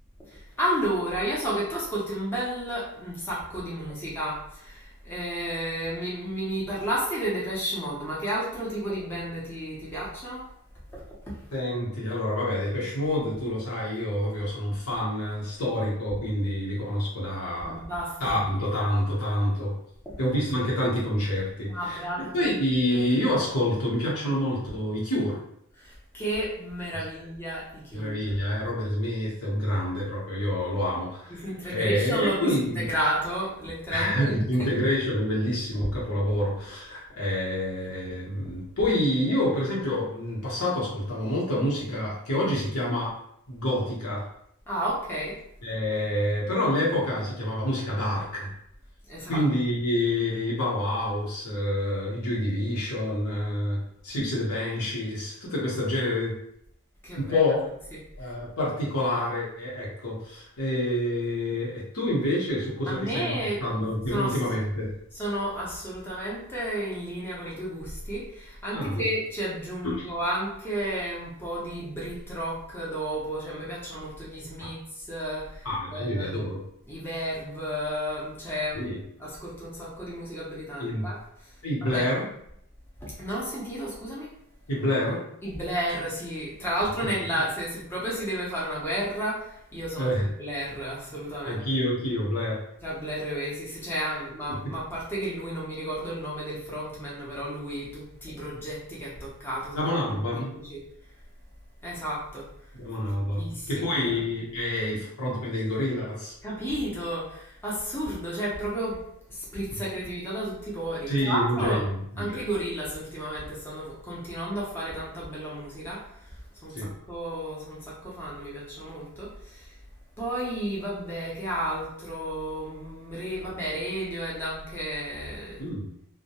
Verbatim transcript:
Allora, io so che tu ascolti un bel un sacco di musica. Eh, mi, mi parlasti dei Depeche Mode, ma che altro tipo di band ti, ti piacciono? Senti, allora, vabbè, Depeche Mode, tu lo sai, io proprio sono un fan storico, quindi li conosco da Basta. tanto, tanto, tanto. E ho visto anche tanti concerti. Ah, E bravi. poi io ascolto, mi piacciono molto i Cure, Che meraviglia i che Cure. meraviglia, eh? Robert Smith è un grande proprio, io lo amo. E, Disintegration e l'ho quindi disintegrato, letteralmente. Integration è bellissimo, un capolavoro. Ehm, poi io, per esempio, in passato ascoltavo molta musica che oggi si chiama gotica, Ah, ok. eh, però all'epoca si chiamava musica dark. Esatto. Quindi i Bauhaus, eh, i Joy Division, eh, Six and the Banshees, tutto questo genere Che un bello, po' sì. eh, particolare, eh, ecco. E, e tu invece su A cosa ti stai me ascoltando ultim- sono, ultimamente? sono assolutamente in linea con i tuoi gusti, anche Ah, se ci aggiungo anche un po' di Brit rock dopo, cioè a me piacciono molto gli Smiths, ah, io li eh, adoro. i Verve, cioè Sì. ascolto un sacco di musica I, britannica. i Vabbè, Blair, non ho sentito, scusami? i Blair, I Blair, sì. Tra l'altro nella, se, se proprio si deve fare una guerra, io sono eh, Blair, assolutamente. anch'io, anch'io, Blair. Tra Blair e Oasis, cioè, ah, ma, ma a parte che lui non mi ricordo il nome del frontman, però lui tutti i progetti che ha toccato sono Damon Albarn, magnifici. Esatto, Damon Albarn, che bellissimo. poi è il frontman dei Gorillaz. Capito? Assurdo, cioè proprio sprizza creatività da tutti i pori. Tra Sì, un genio, l'altro un anche i genio. Gorillaz ultimamente stanno continuando a fare tanta bella musica. Sono un Sì. sacco, sono un sacco fan, mi piacciono molto. Poi, vabbè, che altro? Mm, Re- vabbè, Radiohead anche Mm.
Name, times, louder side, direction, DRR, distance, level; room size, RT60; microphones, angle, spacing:
voice 1, 0.3-10.4 10.9-11.4 17.6-18.4 21.7-22.5 25.8-28.4 31.3-34.7 44.7-45.4 49.1-49.4 57.0-57.4 58.2-58.3 62.9-64.3 65.1-76.5 76.9-78.9 79.2-81.5 81.8-82.1 83.0-84.3 85.4-90.1 90.4-91.8 92.8-100.8 101.8-102.5 103.1-104.1 106.4-109.0 109.3-111.8 112.2-116.3 116.6-119.7 120.2-125.6, right 1 dB, 10° left, -6 dB, 0.6 m, -32 dB
voice 2, 11.5-17.8 18.2-19.7 20.2-25.4 27.9-32.9 33.9-43.1 43.5-44.2 45.6-48.5 49.3-56.3 57.2-57.6 58.2-64.9 68.7-69.0 74.6-74.7 75.6-76.6 78.7-79.0 80.8-81.0 81.6-82.3 84.7-85.2 90.0-90.3 91.4-92.6 94.5-94.7 99.7-100.5 102.7-106.3 111.1-112.5 116.7-116.9 125.6-125.9, left 1 dB, 80° left, -5 dB, 1.0 m, -27 dB
2.2 x 2.1 x 2.8 m, 0.73 s
head